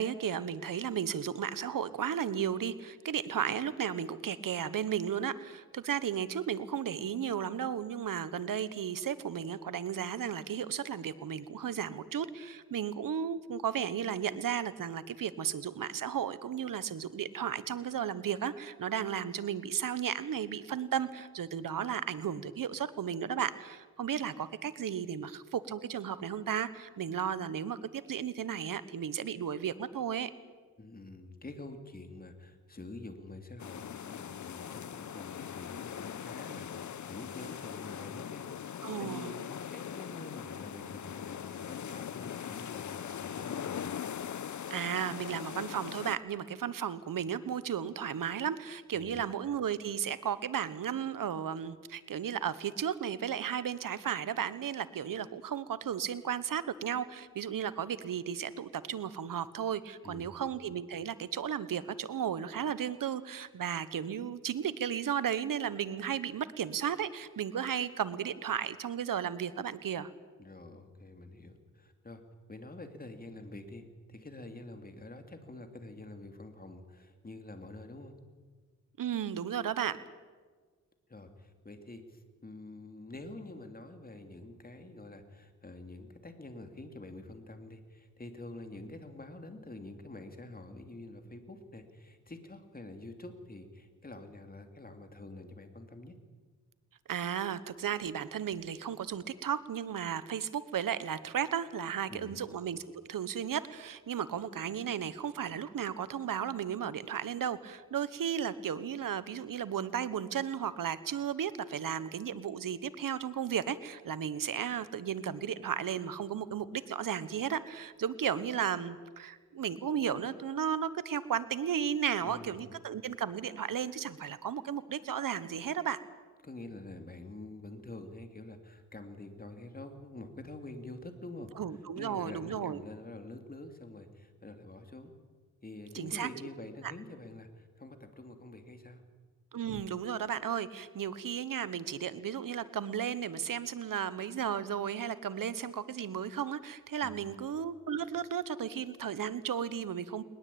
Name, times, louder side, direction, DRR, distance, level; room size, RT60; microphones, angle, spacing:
voice 1, 0.0-30.3 38.8-39.3 44.7-70.1 79.0-80.0 97.1-102.8 103.1-126.0 131.6-132.8 135.9-136.3 139.5-150.2, right 8 dB, 80° right, 15 dB, 1.2 m, -34 dB
voice 2, 30.8-39.4 39.7-43.9 48.9-49.3 60.0-60.4 70.4-72.2 72.5-78.2 81.1-96.1 102.1-102.4 122.2-122.5 126.4-131.5 131.9-135.1 135.6-139.0 147.0-147.3, left 2 dB, 25° left, 6 dB, 3.0 m, -47 dB
Atlantic Ocean At Acadia, 33.6-46.2, left 8 dB, 60° left, 0.8 m, -41 dB
21.0 x 20.5 x 8.7 m, 1.5 s
cardioid pair, 85°, 33 cm